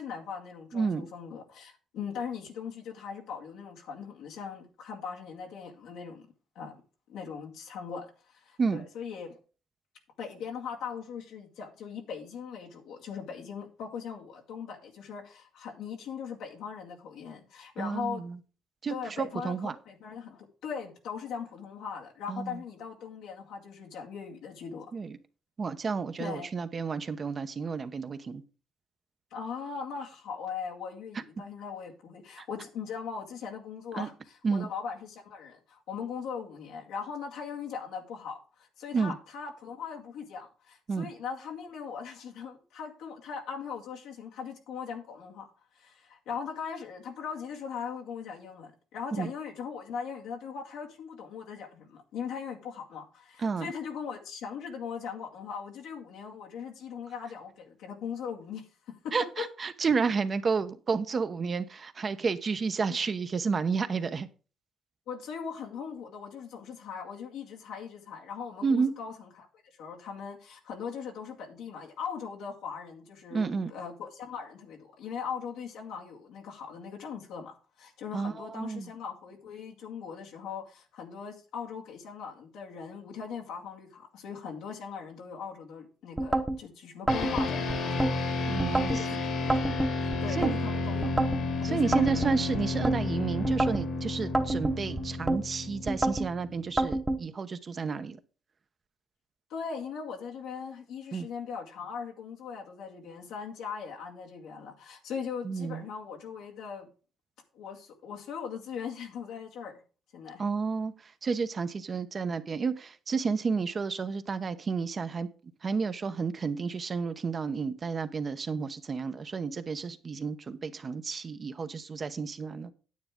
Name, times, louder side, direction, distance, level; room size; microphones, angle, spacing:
voice 1, 0.0-6.3 6.6-6.8 7.1-9.4 10.2-18.2 18.9-24.9 26.2-26.5 29.3-59.5 62.9-63.0 65.1-69.5 69.8-88.1 88.4-91.1 91.6-92.3 99.5-106.9 107.5-109.8 110.1-110.4, left 6 dB, 90° left, 2.1 m, -40 dB
voice 2, 0.7-1.1 8.6-8.8 17.8-18.3 18.8-19.7 22.3-22.6 24.9-25.2 25.6-28.4 32.4-32.5 33.9-34.1 34.4-34.7 38.9-39.2 40.9-41.1 49.1-49.3 53.4-53.7 59.1-64.3 68.6-68.9 73.3-73.7 78.1-78.9 88.5-89.2 90.4-90.5 91.6-98.2 101.1-101.3 105.4-105.8 110.4-110.9 111.2-115.3 115.6-122.7, right 5 dB, 35° right, 0.8 m, -31 dB
sound 1, 86.2-86.6 87.1-88.1 88.6-89.0 89.5-90.6 91.0-91.4 91.9-93.0 93.4-93.9 94.3-95.4 95.9-96.3 96.8-97.2, right 2 dB, 10° right, 1.0 m, -28 dB
sound 2, 87.1-96.7, left 3 dB, 70° left, 2.2 m, -32 dB
9.5 x 8.8 x 3.7 m
cardioid pair, 105°, 0 cm